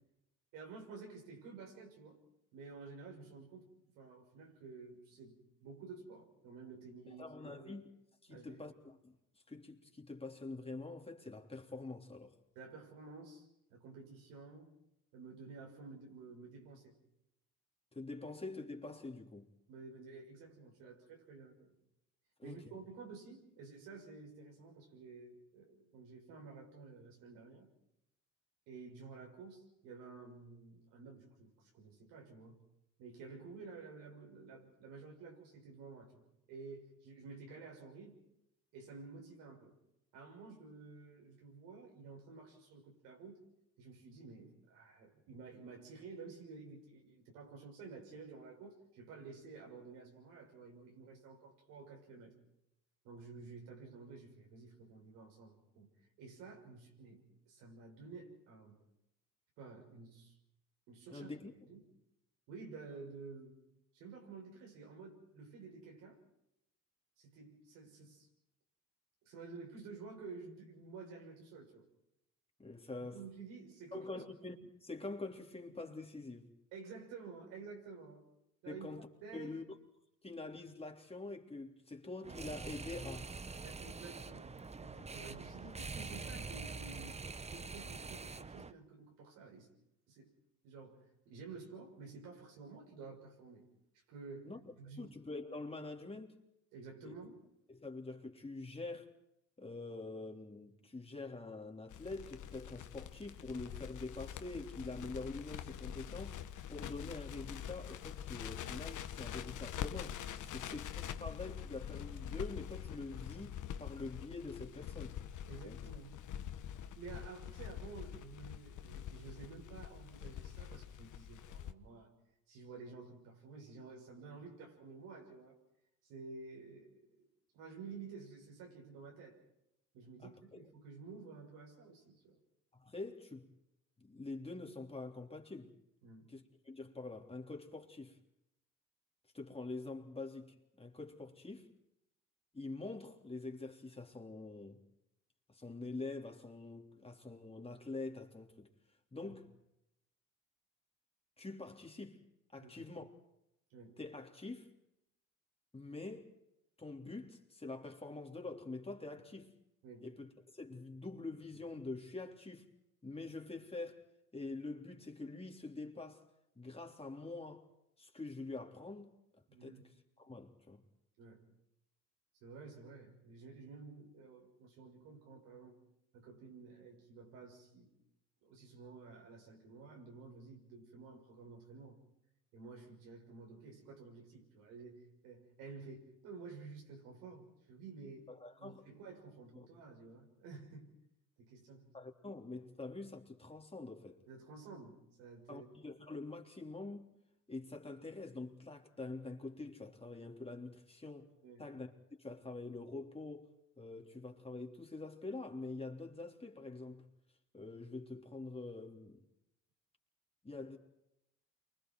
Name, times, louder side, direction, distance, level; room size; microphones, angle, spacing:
voice 1, 0.5-2.2 2.5-3.7 4.0-7.8 8.3-8.6 12.5-13.4 13.7-14.7 15.1-17.0 19.7-21.8 22.4-27.7 28.7-32.6 33.0-38.1 38.7-39.7 40.1-43.4 43.8-52.4 53.0-55.9 56.2-58.8 59.6-60.4 60.9-61.3 61.7-61.8 62.5-63.6 63.9-66.2 67.2-68.3 69.2-71.9 73.1-74.2 76.7-78.2 78.6-79.6 83.6-87.2 87.5-89.7 90.1-90.3 90.6-93.7 93.9-95.1 96.7-97.4 110.5-110.7 115.5-116.2 116.9-122.1 122.5-125.6 126.0-127.3 127.5-129.4 129.9-132.4 136.0-136.3 149.2-149.4 152.6-152.9 153.7-154.0 159.8-160.1 169.5-169.8 171.2-171.5 172.4-175.8 176.1-177.9 178.4-182.0 182.5-188.3 188.6-190.9 191.4-192.0 194.3-195.7 201.4-201.7, right 4 dB, 90° right, 6.5 m, -52 dB
voice 2, 7.1-7.9 8.2-9.2 9.5-12.4 17.9-19.5 22.4-22.7 61.1-61.5 72.6-73.2 73.9-76.5 78.7-79.1 79.3-79.6 80.2-83.3 94.5-94.6 95.0-96.4 97.0-97.1 97.7-99.1 99.6-106.4 106.7-110.9 111.2-115.2 115.6-115.8 130.2-130.7 132.7-133.5 134.0-135.7 136.3-138.2 139.3-141.7 142.5-144.8 145.5-148.7 149.1-149.5 151.4-152.2 152.5-153.1 154.0-154.7 155.7-156.3 156.8-159.5 160.0-162.7 163.0-164.0 164.3-166.3 166.6-167.7 168.0-169.1 169.6-169.8 170.2-170.8 188.3-188.8 189.5-189.7 191.9-194.2 195.5-197.1 197.5-201.3 201.6-203.5 203.8-207.1 207.5-209.3 210.4-210.8, left 3 dB, 20° left, 3.4 m, -46 dB
sound 1, 82.2-88.7, right 4 dB, 20° right, 0.9 m, -45 dB
Crackle, 101.9-121.7, left 9 dB, 65° left, 1.3 m, -45 dB
29.0 x 24.5 x 4.7 m
supercardioid pair, 75°, 33 cm